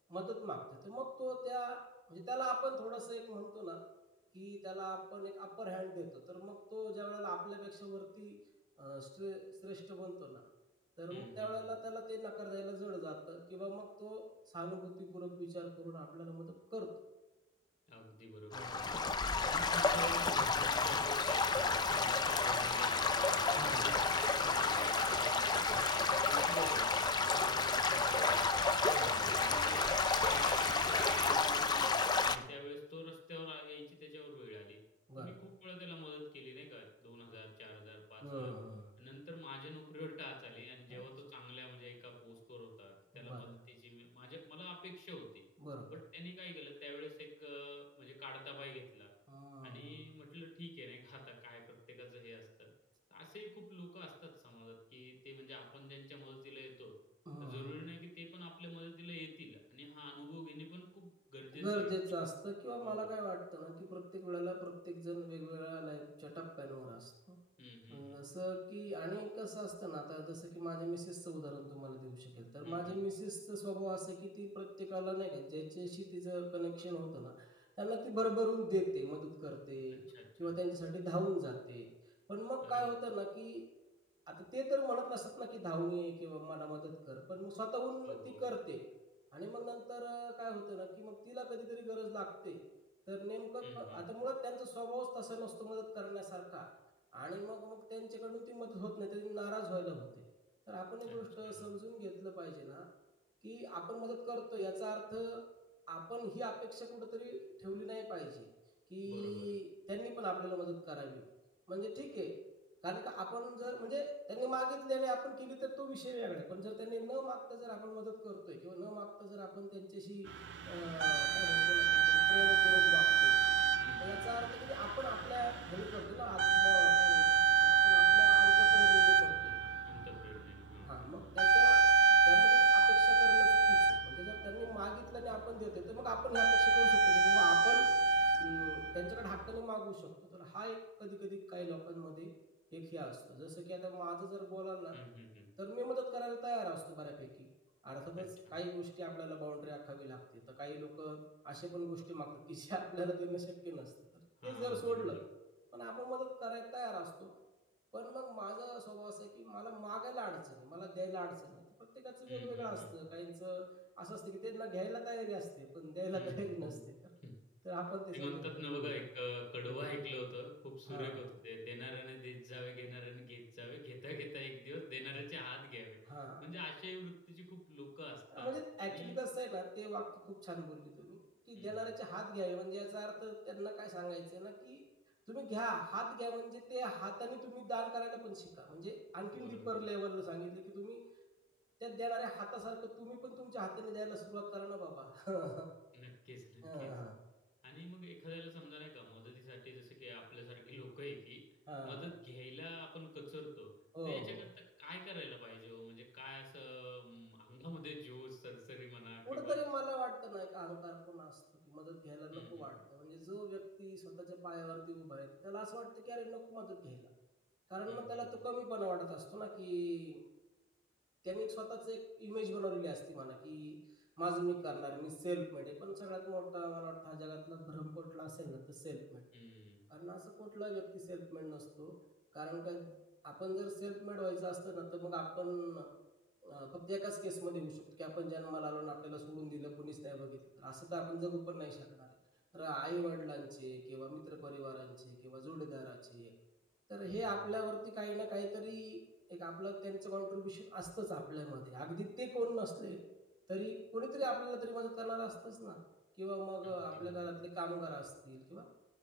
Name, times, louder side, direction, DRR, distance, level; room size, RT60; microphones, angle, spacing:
voice 1, 0.1-1.8 2.1-3.8 4.3-8.4 8.8-10.4 11.0-14.2 14.5-16.9 18.5-19.0 23.4-23.9 25.7-26.1 28.9-29.3 32.2-32.5 35.1-35.4 38.2-38.9 40.9-41.1 43.1-43.5 45.6-46.0 49.3-50.0 57.2-57.8 61.5-67.4 67.9-80.0 80.4-81.9 82.3-83.6 84.3-88.8 89.3-92.6 93.1-96.7 97.1-100.1 100.7-102.9 103.4-105.4 105.9-108.5 108.9-111.2 111.7-112.3 112.8-120.3 120.7-123.4 124.0-127.3 127.6-129.5 130.8-131.8 132.2-137.9 138.4-140.0 140.3-142.3 142.7-145.0 145.6-147.5 147.8-151.2 151.4-153.9 154.4-155.2 155.7-157.3 157.9-161.6 161.9-163.7 164.0-166.7 167.6-168.9 169.7-169.8 170.9-171.2 176.1-176.5 178.3-181.2 181.5-184.8 185.3-191.0 191.8-195.7 196.6-197.2 201.7-202.1 203.9-204.4 209.3-211.4 211.7-217.1 217.7-220.2 221.2-223.7 224.2-229.2 229.9-231.9 232.3-232.9 233.2-235.9 236.4-242.1 242.5-246.3 246.9-249.0 249.3-253.0 253.5-255.8 256.2-258.6, right 1 dB, 25° right, -2 dB, 4.2 m, -42 dB
voice 2, 11.1-11.7 17.9-19.0 19.4-25.7 26.1-28.8 29.3-29.8 30.2-34.8 35.2-38.5 39.0-45.4 45.9-49.1 49.6-51.6 51.9-52.7 53.1-56.9 57.4-61.9 62.8-63.1 67.6-68.2 72.6-73.0 79.9-80.5 82.6-82.9 88.0-88.4 93.6-94.0 101.0-101.2 101.4-101.7 109.0-109.5 123.8-124.4 129.8-131.3 144.9-145.5 148.2-148.5 154.4-155.2 162.3-162.9 166.1-166.8 167.2-167.4 168.1-178.5 178.8-179.2 181.6-181.9 189.3-189.8 195.9-196.9 197.6-201.4 201.8-203.7 204.0-204.5 204.8-209.6 212.3-212.7 217.9-218.4 229.3-229.9 247.0-247.4 256.6-257.3, left 1 dB, 45° left, 2 dB, 3.1 m, -49 dB
Stream / Gurgling / Trickle dribble, 18.5-32.4, left 4 dB, 25° left, 0.5 m, -32 dB
sound 1, 18.7-31.3, right 4 dB, 45° right, 1.7 m, -48 dB
sound 2, 120.3-134.8 136.2-139.6, right 6 dB, 80° right, 0.4 m, -28 dB
17.0 x 16.5 x 2.2 m, 1.1 s
head